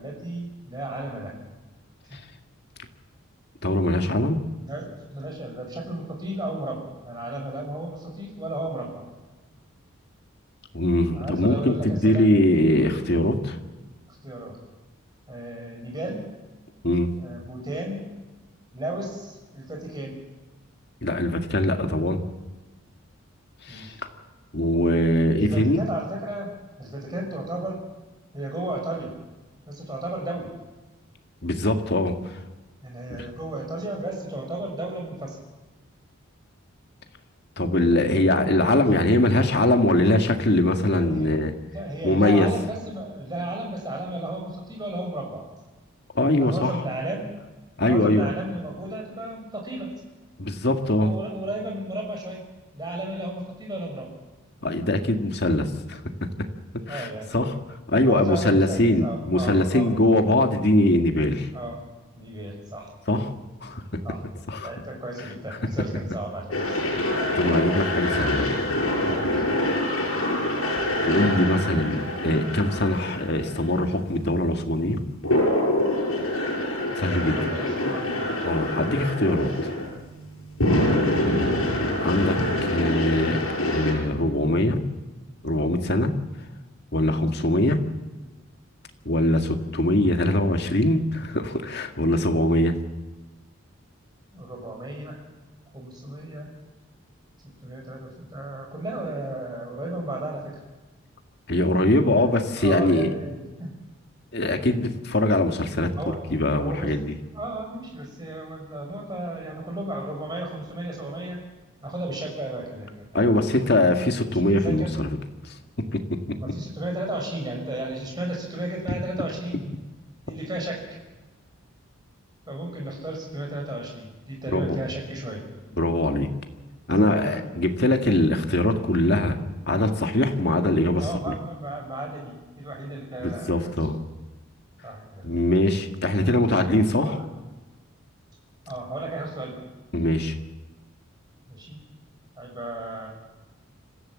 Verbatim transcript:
التي لا علم لها. دولة ملهاش علم؟ ملهاش لا بشكل مستطيل أو مربع، يعني علمها لا هو مستطيل ولا هو مربع. امم طب ممكن تدي لي اختيارات؟ اختيارات آه، نيبال، آه، بوتان، لاوس، الفاتيكان. لا الفاتيكان لا طبعا. وايه تاني؟ الفاتيكان على فكرة الفاتيكان تعتبر هي جوه ايطاليا بس تعتبر دولة. بالظبط اه. يعني هي جوه ايطاليا بس تعتبر دولة منفصلة. طب هي العلم يعني هي ملهاش علم ولا لها شكل مثلا مميز؟ لا هي بس لها علم بس علمها لا هو مستطيل ولا هو مربع. ايوه صح. الاعلام ايوه ايوه الاعلام اللي موجوده تبقى مستطيله. بالظبط اه. قريبه من المربع شويه، لا علم لا هو مستطيل ولا مربع. ده اكيد مثلث. ايوه صح؟ ايوه مثلثين مثلثين جوه بعض دي نيبال. اه نيبال صح. صح؟ صح. انت كويس جدا، مثلث صعب على فكره. طب ما اجيب لك حاجه سهله. قول لي مثلا كم سنه استمر حكم الدوله العثمانيه؟ سهل جدا. اه هديك اختيارات. عندك أربعمية أربعمية سنة ولا خمسمية ولا ستمية وتلاتة وعشرين ولا سبعمية؟ أربعمية خمسمية ستمية وتلاتة وعشرين كلها قريبة من بعضها على فكرة. هي قريبة اه بس يعني اكيد بتتفرج على مسلسلات تركي بقى والحاجات دي. اه ماشي بس النقطة يعني كلهم أربعمية خمسمية سبعمية هاخدها بالشكل بقى كده. ايوه بس انت في ستمية في النص على فكرة. ما في ستمية وتلاتة وعشرين يعني انت يعني اشمعنى ستمية جت معايا تلاتة وعشرين دي اللي فيها شك، فممكن نختار ستمية وتلاتة وعشرين دي تقريبا فيها شك شوية. برافو عليك. انا جبت لك الاختيارات كلها عدد صحيح وما عدا الاجابة الصحيحة. ما عدا دي دي الوحيدة اللي فيها. بالظبط اه. ماشي احنا كده متعادلين صح؟ اه هقول لك اخر سؤال بقى. ماشي. ماشي هيبقى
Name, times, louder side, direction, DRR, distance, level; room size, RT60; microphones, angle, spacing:
voice 1, 0.0-1.3 2.1-2.2 4.6-9.1 11.1-12.3 14.1-14.6 15.3-16.2 17.1-18.0 18.7-20.2 23.7-24.0 25.4-26.5 26.8-27.8 28.3-29.1 29.7-30.5 32.8-35.4 40.9-45.5 46.3-47.3 47.8-49.9 51.0-52.4 52.7-54.1 56.8-57.3 58.1-59.9 61.5-61.8 62.1-62.9 64.0-64.2 64.6-66.9 69.1-69.4 76.9-78.3 79.2-79.4 79.6-79.7 80.9-82.1 94.3-95.2 95.7-96.5 97.6-100.5 102.1-103.7 106.0-106.9 107.3-111.4 111.8-113.4 113.6-113.8 114.5-114.9 116.3-119.6 120.3-121.0 122.5-125.4 127.0-127.4 131.0-133.6 134.8-135.3 136.3-136.4 137.0-137.3 138.7-139.6 141.5-141.8 142.4-143.1, right 1 dB, 20° right, 1 dB, 5.6 m, -34 dB
voice 2, 3.6-4.4 10.7-13.6 16.8-17.1 21.0-22.2 23.6-23.9 24.5-25.8 31.4-32.4 37.6-41.5 42.0-42.5 46.2-46.8 47.8-48.3 50.4-51.1 54.6-56.0 56.9-57.6 57.9-61.5 63.1-63.3 63.6-63.8 64.5-64.7 67.4-68.6 71.0-75.0 77.0-77.4 78.4-79.7 82.0-82.4 82.6-83.4 83.7-84.8 85.4-86.1 86.9-87.8 89.1-92.7 101.5-103.1 104.3-105.9 106.3-107.2 113.1-115.1 115.8-116.4 124.5-124.8 125.8-126.3 126.9-129.4 129.7-131.3 133.2-134.0 135.2-137.2 139.9-140.4, left 1 dB, 50° left, 5 dB, 1.8 m, -22 dB
sound 1, 66.5-83.9, left 1 dB, 80° left, 6.7 m, -26 dB
26.0 x 15.0 x 7.5 m, 1.2 s
head